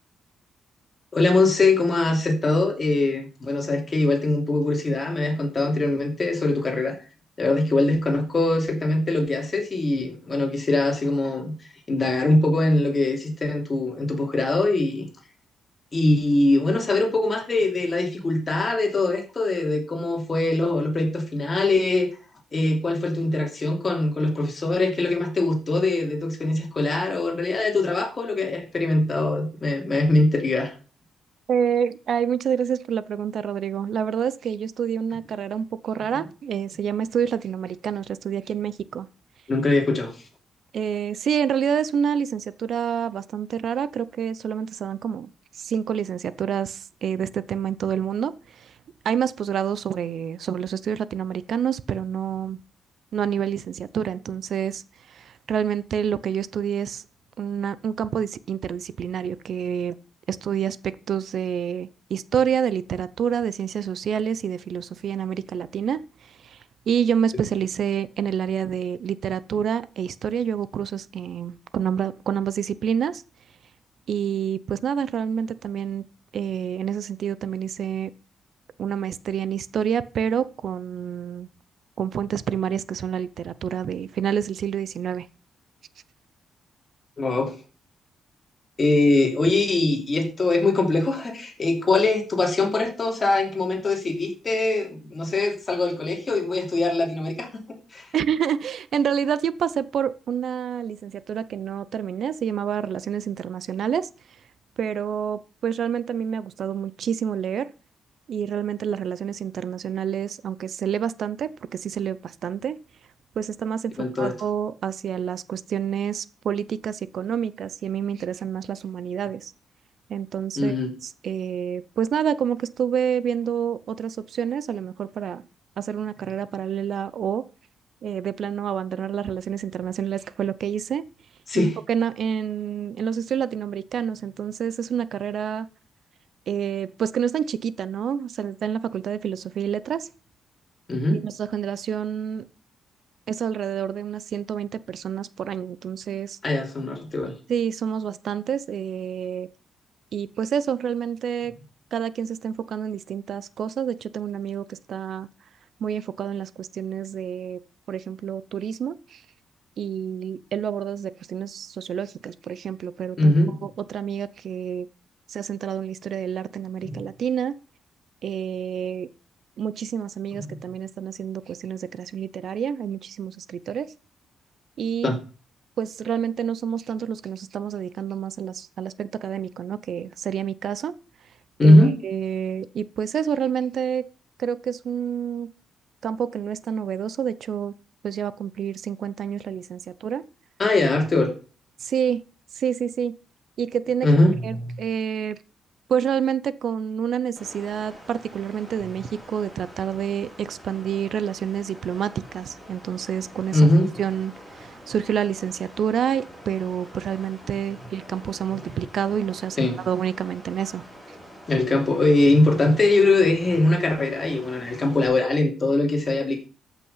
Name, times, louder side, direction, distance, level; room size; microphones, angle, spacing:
voice 1, 1.1-7.0 7.4-11.5 11.9-15.1 15.9-22.1 22.5-30.7 39.5-40.1 87.2-87.5 88.8-97.5 97.9-98.1 114.0-114.3 120.6-120.9 131.5-131.7 140.9-141.2 146.4-147.3 163.2-163.6 166.8-167.0 175.0-175.2 181.6-182.0 190.6-191.3 194.0-194.7 203.5-203.9 209.6-209.8 211.5-216.4, left 2 dB, 25° left, 2.8 m, -22 dB
voice 2, 31.5-39.1 40.7-45.3 45.5-48.8 49.0-52.6 53.1-57.0 57.4-59.9 60.3-73.2 74.1-76.0 76.3-78.1 78.8-81.5 82.0-85.3 98.1-104.1 104.8-107.7 108.3-112.8 113.4-113.9 114.2-119.5 120.1-120.8 121.0-125.4 125.8-127.4 128.0-131.0 131.5-135.7 136.5-140.1 141.1-142.5 143.3-146.4 147.5-149.5 150.1-151.5 151.9-155.3 155.8-157.6 157.9-159.2 159.8-163.3 163.6-164.9 165.3-167.5 168.2-169.1 169.6-173.9 174.8-175.1 175.8-180.9 181.6-181.7 182.0-184.0 184.4-185.5 186.0-187.7 188.0-190.2 191.8-192.2 192.5-193.1 193.6-194.1 194.4-195.4 195.9-203.6 204.0-210.8, right 8 dB, 60° right, 0.6 m, -28 dB
sound 1, 197.4-215.1, equal, ahead, 4.6 m, -45 dB
13.5 x 6.0 x 5.6 m
cardioid pair, 135°, 0 cm